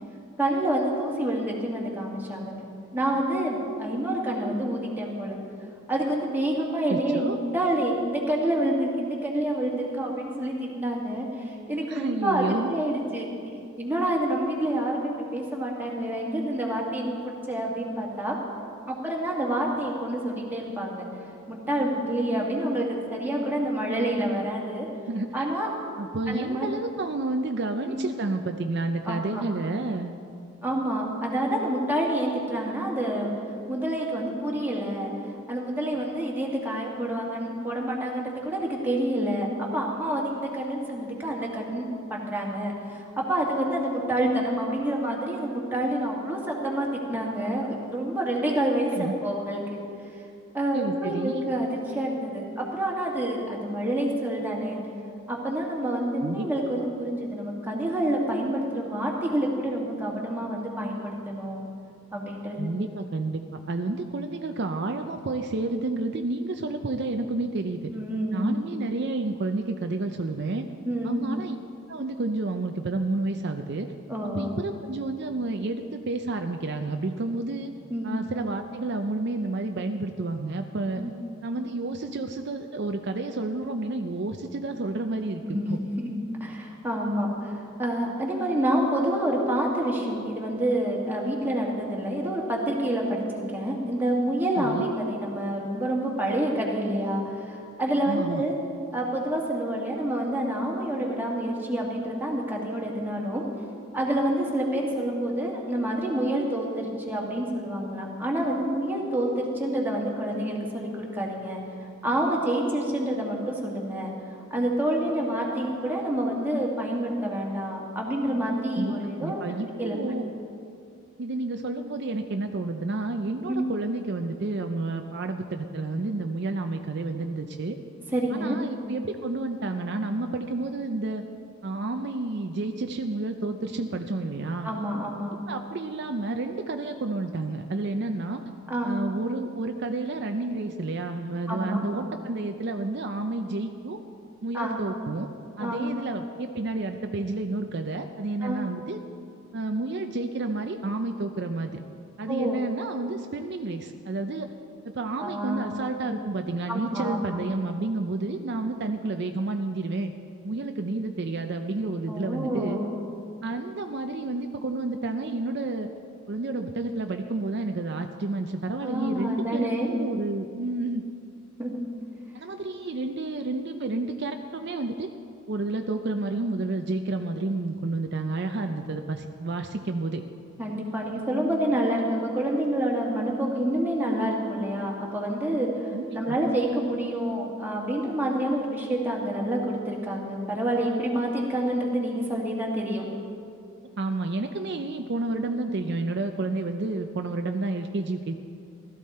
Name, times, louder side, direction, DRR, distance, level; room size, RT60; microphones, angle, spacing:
voice 1, 0.4-2.6 2.9-5.4 5.9-13.3 13.8-18.4 18.9-21.0 21.5-24.9 25.3-25.7 26.3-26.7 27.9-28.0 29.1-29.4 30.6-33.3 33.7-35.1 35.5-49.8 50.5-54.8 55.3-61.6 62.1-62.7 67.9-68.5 70.8-71.2 74.1-74.5 77.9-78.1 81.0-81.1 85.4-86.1 86.4-98.5 98.9-103.4 103.9-111.6 112.0-114.1 114.5-119.4 119.8-120.0 123.5-123.6 128.1-128.6 134.6-135.3 138.7-138.9 141.5-141.8 144.5-144.8 145.6-145.9 148.4-148.6 152.3-152.6 155.2-155.7 156.7-157.4 162.1-162.9 168.8-169.9 171.6-171.8 180.6-193.1, right 1 dB, 10° right, -3 dB, 2.0 m, -28 dB
voice 2, 6.9-7.7 11.8-12.7 25.1-25.5 26.0-30.1 48.9-49.1 50.7-51.4 56.2-56.5 62.6-67.9 68.3-70.7 71.0-71.6 71.9-73.9 74.3-77.7 78.0-81.0 81.4-85.8 94.6-94.9 98.1-98.4 118.7-118.9 119.2-120.3 121.2-127.8 128.3-131.2 131.6-134.7 135.5-138.4 138.8-144.0 144.4-145.3 145.6-149.0 149.5-151.8 152.2-154.5 154.9-160.1 160.4-162.8 163.4-165.9 166.3-171.0 172.3-175.1 175.5-180.2 185.9-186.4 194.0-198.3, right 2 dB, 55° right, 5 dB, 0.5 m, -30 dB
16.0 x 13.5 x 4.3 m, 2.5 s
head